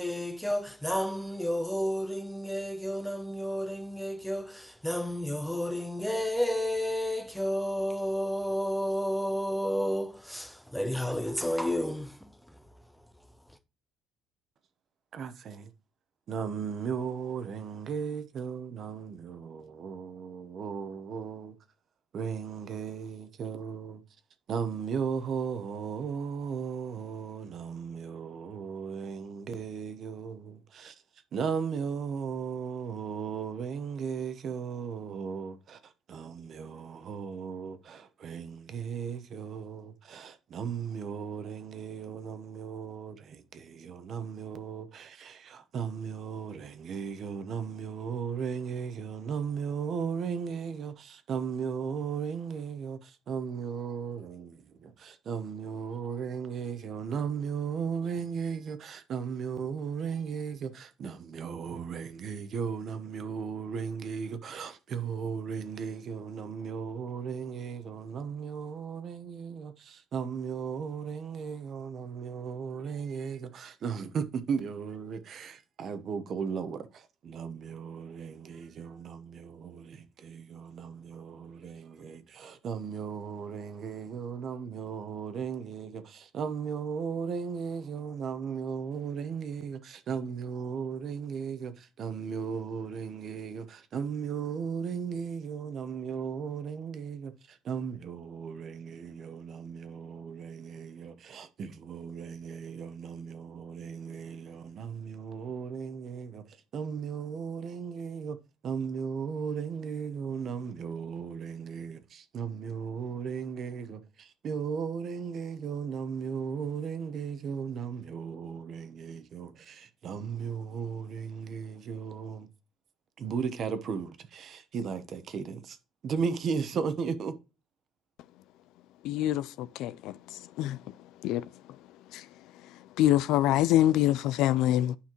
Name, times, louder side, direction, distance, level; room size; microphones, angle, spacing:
voice 1, 0.0-12.1, equal, ahead, 0.7 m, -31 dB
voice 2, 15.1-15.7 16.3-21.5 22.1-24.0 24.5-31.0 31.3-106.4 106.7-108.4 108.6-122.5 123.2-125.8 126.0-127.3, right 6 dB, 40° right, 1.0 m, -36 dB
voice 3, 129.0-130.1 130.6-130.8 131.2-131.4 133.0-135.0, left 13 dB, 75° left, 0.4 m, -25 dB
10.0 x 5.7 x 3.0 m
cardioid pair, 150°, 0 cm